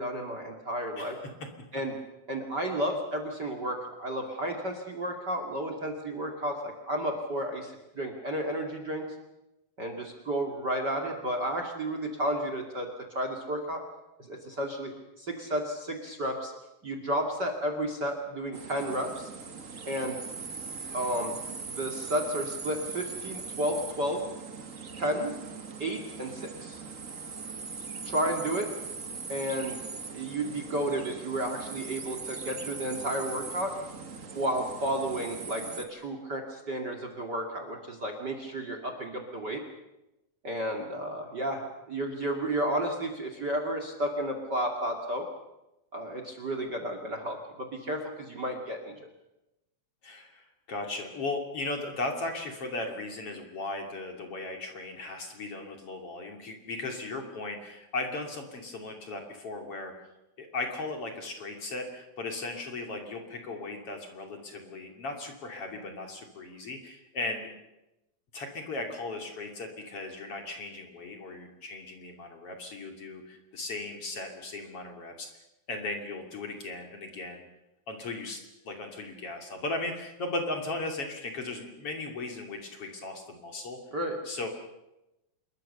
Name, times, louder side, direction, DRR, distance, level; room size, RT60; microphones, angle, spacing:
voice 1, 0.0-1.2 1.7-1.9 2.3-9.1 9.8-12.9 13.1-13.8 14.2-16.5 16.8-19.3 19.9-20.2 20.9-21.3 21.6-24.2 25.0-25.3 25.8-26.8 28.0-28.7 29.3-29.8 30.1-33.7 34.3-39.6 40.4-45.3 45.9-48.9 83.9-84.2, right 1 dB, 30° right, 5 dB, 2.5 m, -32 dB
voice 2, 1.0-1.5 50.0-59.9 60.4-67.5 68.3-75.3 75.7-77.4 77.9-83.8 84.2-84.5, left 2 dB, 45° left, 4 dB, 3.4 m, -37 dB
sound 1, 18.5-35.8, right 4 dB, 55° right, 0.8 m, -40 dB
27.0 x 22.0 x 6.8 m, 0.92 s
omnidirectional pair, 4.1 m